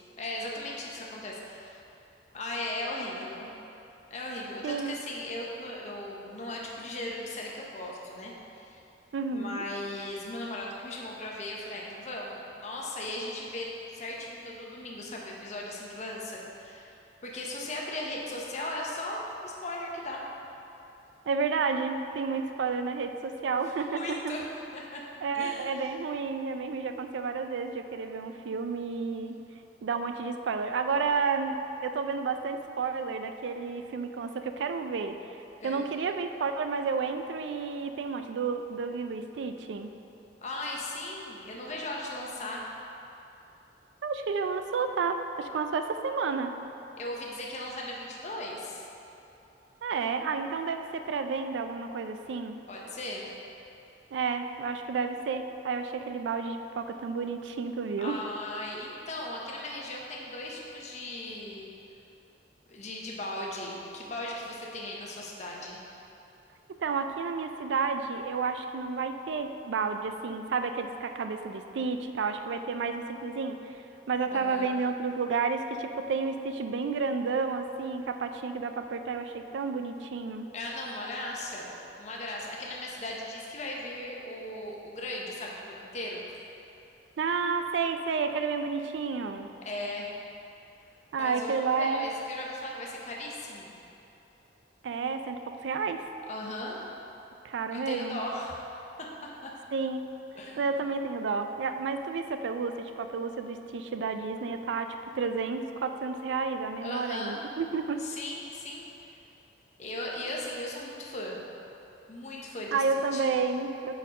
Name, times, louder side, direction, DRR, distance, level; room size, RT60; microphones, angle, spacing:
voice 1, 0.2-1.8 2.3-3.5 4.1-8.8 9.3-17.0 17.2-20.2 23.7-24.4 24.7-25.0 25.3-25.7 35.6-35.8 40.4-42.7 47.0-48.8 52.7-53.3 58.0-61.7 62.7-65.8 74.3-74.7 80.5-81.7 82.0-86.3 89.6-90.1 91.1-93.7 96.3-96.8 97.7-98.6 99.4-99.5 100.3-100.7 106.8-107.4 108.0-109.2 109.8-111.4 112.1-112.8 113.1-113.2, left 1 dB, 40° left, -2 dB, 0.8 m, -37 dB
voice 2, 4.6-4.9 9.1-9.6 21.3-24.3 25.2-29.3 29.8-31.6 31.8-35.1 35.6-39.9 44.0-46.5 49.8-52.6 54.1-58.2 66.8-80.5 87.2-89.5 91.1-92.0 94.8-96.1 97.4-98.2 99.7-100.1 100.6-108.1 112.7-113.9, right 5 dB, 80° right, 7 dB, 0.4 m, -31 dB
5.4 x 4.6 x 4.8 m, 2.9 s
head